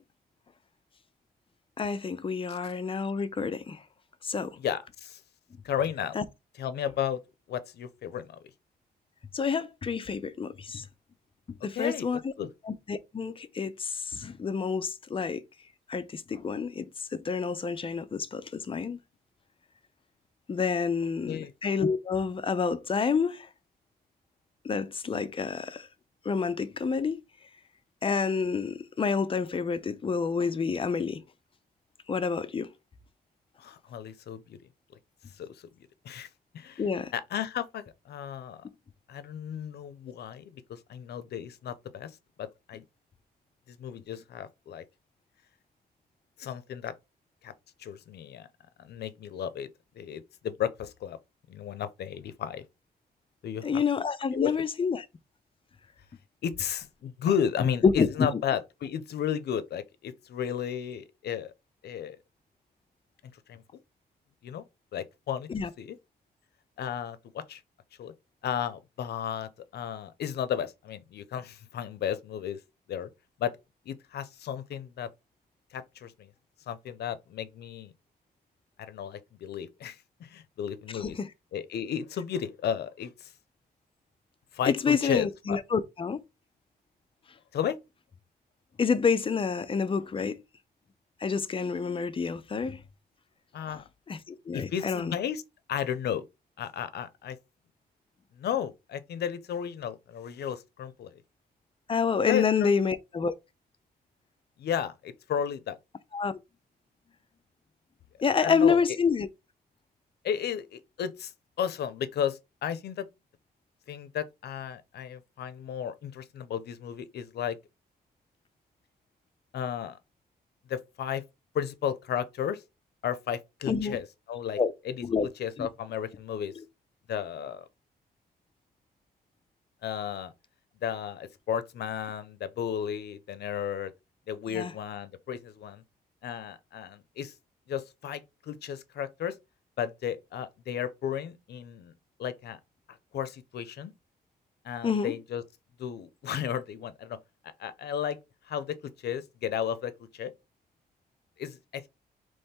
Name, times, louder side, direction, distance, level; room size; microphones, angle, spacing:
voice 1, 1.8-3.8 4.2-4.6 6.1-6.2 9.3-10.9 11.6-12.3 12.7-15.4 15.9-19.0 20.5-23.5 24.6-25.9 26.2-27.2 28.0-31.2 32.1-32.7 36.8-37.1 53.6-55.1 57.8-58.3 65.5-65.7 80.9-81.3 84.7-86.2 88.8-90.4 91.2-92.8 93.7-93.8 94.1-95.1 101.9-103.3 106.1-106.4 108.2-109.3 123.7-124.0 124.6-124.7 125.0-125.3 125.6-125.7 134.5-134.7 144.8-145.1, left 5 dB, 30° left, 0.5 m, -28 dB
voice 2, 4.6-5.2 5.6-6.2 6.6-7.2 7.5-8.4 11.8-12.1 12.4-12.5 21.3-21.5 33.6-34.6 35.3-35.6 36.0-36.3 36.5-36.8 37.1-38.7 39.1-42.8 43.7-44.8 46.4-46.9 47.4-47.5 47.8-48.5 48.8-49.7 49.9-51.2 51.5-52.6 53.4-53.8 54.3-54.5 56.4-61.5 61.8-62.2 63.5-63.6 64.4-64.6 64.9-65.5 65.8-66.0 66.8-67.6 68.0-68.1 68.4-72.6 72.9-73.1 73.4-73.5 73.9-75.1 75.7-76.3 76.7-77.9 78.8-81.2 81.5-83.3 84.5-85.6 87.5-87.8 93.5-93.8 94.5-95.4 95.7-96.3 96.6-97.4 98.4-101.1 102.2-102.9 104.6-105.8 108.3-108.8 110.2-113.1 113.9-117.6 119.5-120.0 120.7-121.2 121.5-122.6 123.0-124.6 124.8-125.0 125.4-126.5 127.1-127.6 129.8-130.3 130.8-133.9 134.3-135.8 136.2-137.3 137.7-139.4 139.8-141.9 142.2-142.6 142.9-143.9 144.6-145.4 145.8-147.2 147.6-148.2 148.5-150.3 151.4-151.9, left 9 dB, 75° left, 0.6 m, -33 dB
4.2 x 3.1 x 3.6 m
cardioid pair, 105°, 17 cm